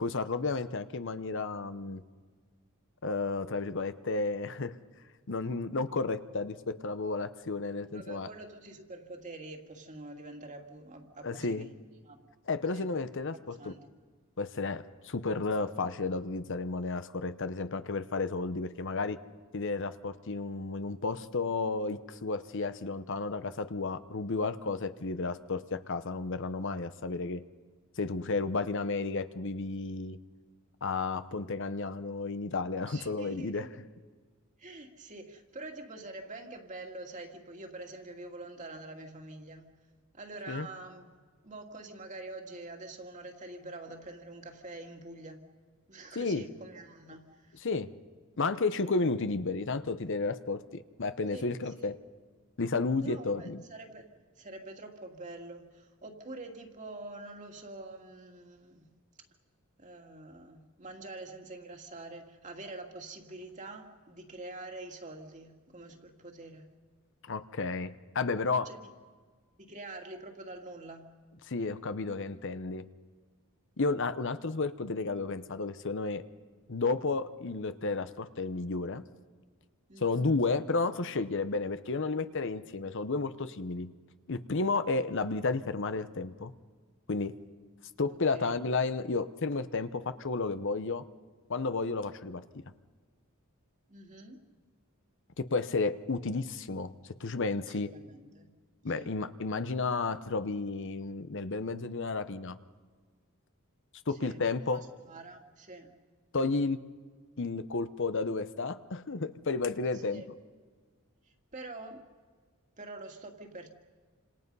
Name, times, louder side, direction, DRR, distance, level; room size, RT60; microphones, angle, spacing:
voice 1, 0.0-2.0 3.0-4.8 5.3-8.3 11.2-11.7 12.5-13.7 14.4-19.2 19.5-27.4 28.0-30.2 30.8-33.7 40.5-40.7 46.1-46.4 47.6-47.9 48.4-52.0 52.6-53.6 67.3-68.7 71.5-72.9 73.8-76.2 76.7-79.0 80.0-83.9 84.3-86.5 87.1-87.3 88.0-91.0 91.5-92.4 95.4-96.9 97.2-97.9 98.8-102.6 104.1-104.8 106.3-106.8 107.4-110.2, left 3 dB, 60° left, 12 dB, 0.8 m, -32 dB
voice 2, 7.9-11.7 12.0-12.3 12.7-12.9 13.3-13.9 32.9-33.7 34.6-39.7 40.1-41.1 41.4-45.4 45.9-47.6 51.3-52.0 53.0-58.9 59.8-66.7 68.7-68.8 69.6-71.1 79.9-80.3 88.1-88.6 93.9-94.4 97.7-98.5 98.9-99.1 104.1-105.9 109.9-110.3 111.5-112.1 112.8-113.8, right 2 dB, 35° right, 3 dB, 2.3 m, -46 dB
29.0 x 27.0 x 5.5 m, 1.5 s
head